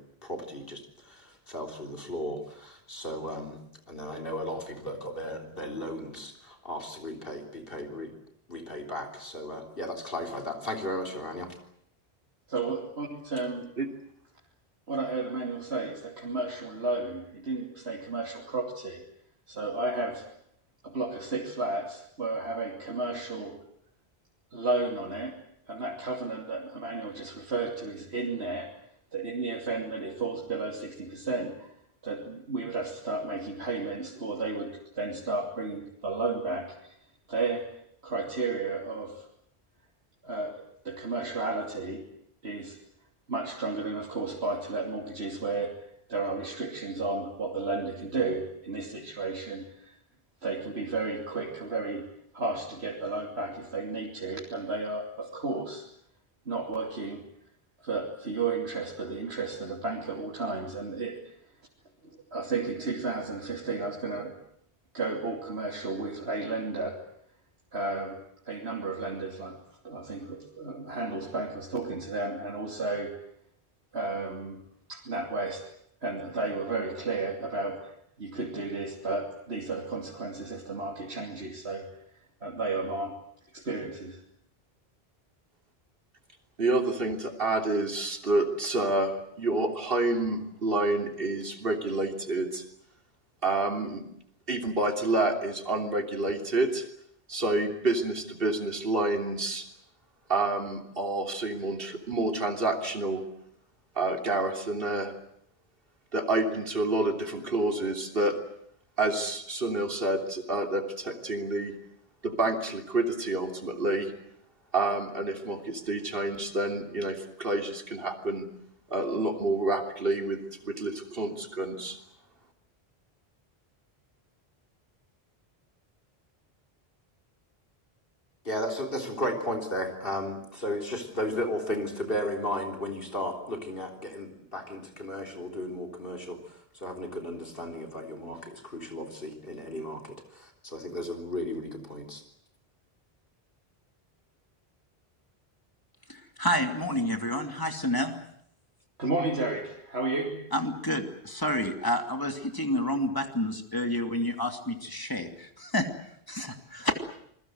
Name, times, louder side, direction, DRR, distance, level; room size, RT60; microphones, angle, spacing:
voice 1, 0.0-3.6 3.9-8.1 8.5-11.5 128.4-142.2, left 1 dB, 60° left, 3 dB, 3.8 m, -35 dB
voice 2, 12.5-13.7 14.9-19.0 19.5-20.2 20.8-23.6 24.5-25.3 25.7-28.7 29.1-31.7 32.0-36.9 37.3-37.7 38.0-39.2 40.2-42.0 42.4-42.8 43.3-45.7 46.1-50.0 50.4-52.1 52.3-55.8 56.5-57.2 57.8-61.3 62.3-64.4 64.9-67.0 67.7-73.1 73.9-75.7 76.0-81.9 82.4-83.2 83.5-84.2 149.0-150.5, right 3 dB, 85° right, -1 dB, 3.2 m, -33 dB
voice 3, 86.6-92.6 93.4-94.0 94.5-96.8 97.3-99.7 100.3-103.3 104.0-105.1 106.1-108.4 109.0-111.8 112.2-114.1 114.7-118.5 118.9-122.0, right 2 dB, 60° right, 4 dB, 3.4 m, -28 dB
voice 4, 146.1-148.2 150.5-155.9 156.3-156.9, equal, 20° left, 5 dB, 2.7 m, -29 dB
28.0 x 21.0 x 8.0 m, 0.71 s
omnidirectional pair, 1.1 m